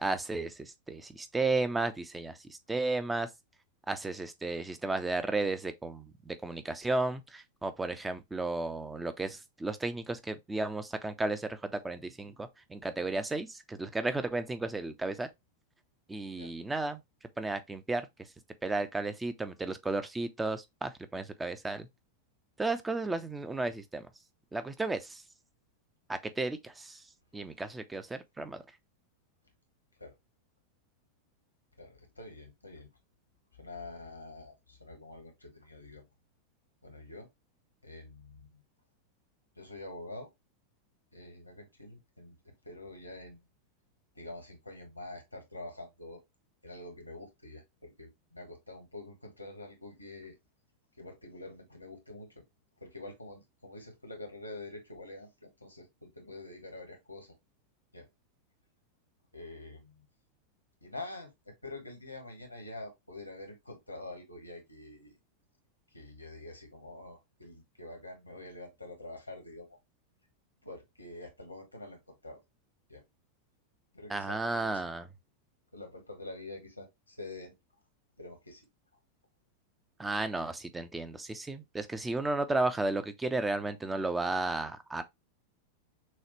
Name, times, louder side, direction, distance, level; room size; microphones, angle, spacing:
voice 1, 0.0-2.4 2.7-3.3 3.9-11.6 11.8-15.3 16.1-17.0 17.4-18.0 18.6-21.9 22.6-24.0 24.5-25.2 26.1-27.0 27.3-28.6 74.1-75.1 80.0-85.0, right 2 dB, 10° right, 0.6 m, -33 dB
voice 2, 31.8-32.9 33.5-36.1 36.8-37.3 37.8-38.6 39.6-40.3 41.1-43.5 44.1-46.2 46.6-50.3 51.0-52.4 52.8-57.3 57.9-58.1 59.3-60.1 60.8-65.2 65.9-69.8 70.6-72.4 72.9-73.0 73.9-74.9 75.7-77.6 78.2-78.7, left 2 dB, 85° left, 1.3 m, -46 dB
6.3 x 2.4 x 3.0 m
figure-of-eight pair, 90°, 0 cm